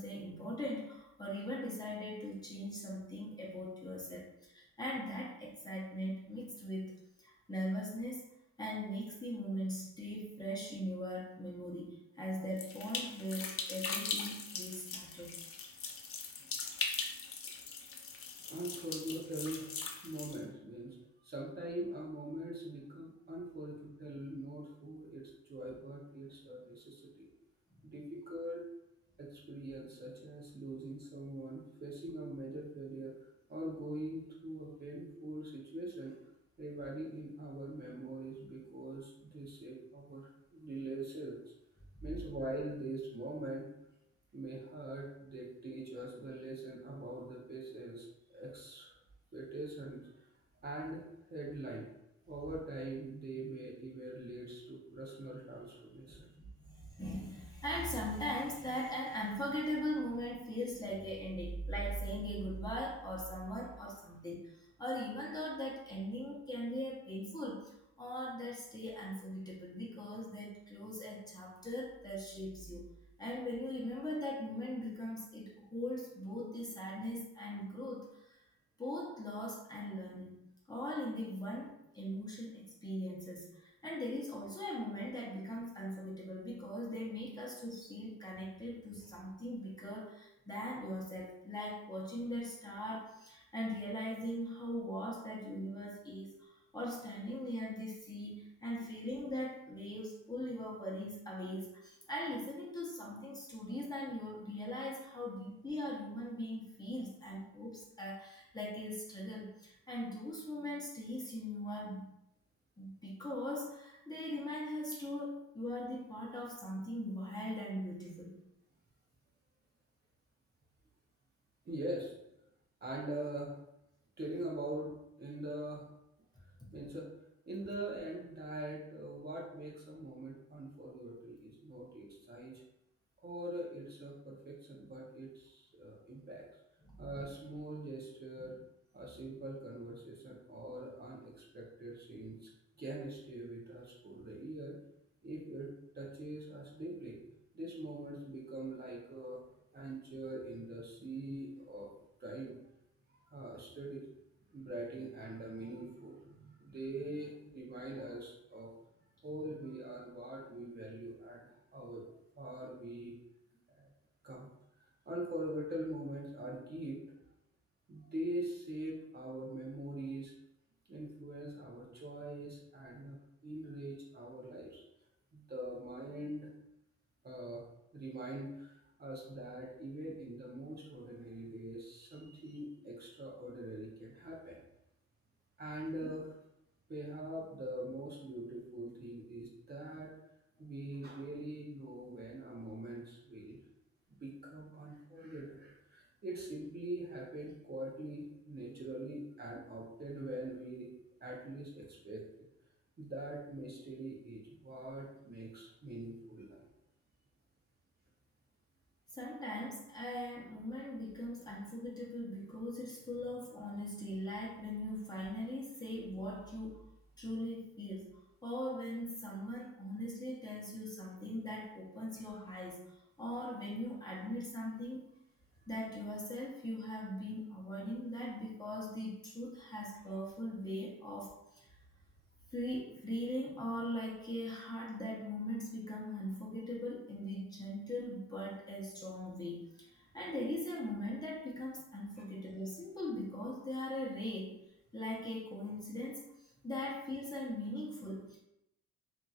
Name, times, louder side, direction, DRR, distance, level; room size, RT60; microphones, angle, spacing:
voice 1, 0.0-6.9 7.2-8.3 8.6-15.3 27.8-27.9 56.7-72.9 73.2-78.4 78.8-80.4 80.7-112.1 112.8-118.4 126.6-126.7 136.8-137.0 209.1-216.8 217.2-225.1 225.7-231.7 232.5-244.5 244.9-246.2 246.6-248.4, left 1 dB, 15° left, -3 dB, 0.8 m, -41 dB
sound 1, 12.6-20.4, left 5 dB, 45° left, 0.5 m, -41 dB
voice 2, 18.4-21.0 21.2-27.3 27.8-28.7 29.2-33.1 33.5-36.2 36.6-41.5 42.0-43.6 44.3-48.9 49.3-50.3 50.6-51.0 51.3-51.9 52.3-56.3 121.6-122.1 122.8-123.6 124.2-124.9 125.2-125.9 126.7-127.1 127.5-132.6 133.2-136.4 137.0-138.5 138.9-142.5 142.8-144.8 145.2-147.2 147.5-149.4 149.7-151.9 152.2-152.6 153.1-154.1 154.5-158.7 159.2-163.1 163.8-163.9 164.2-164.5 165.1-167.0 167.9-170.3 170.9-173.2 173.4-174.8 175.3-176.5 177.2-177.6 177.9-184.6 185.6-186.3 186.9-190.1 190.6-193.6 194.2-200.9 201.2-202.5 203.0-206.7, right 1 dB, 35° right, -3 dB, 0.7 m, -43 dB
2.8 x 2.6 x 2.4 m, 0.82 s
cardioid pair, 90°, 30 cm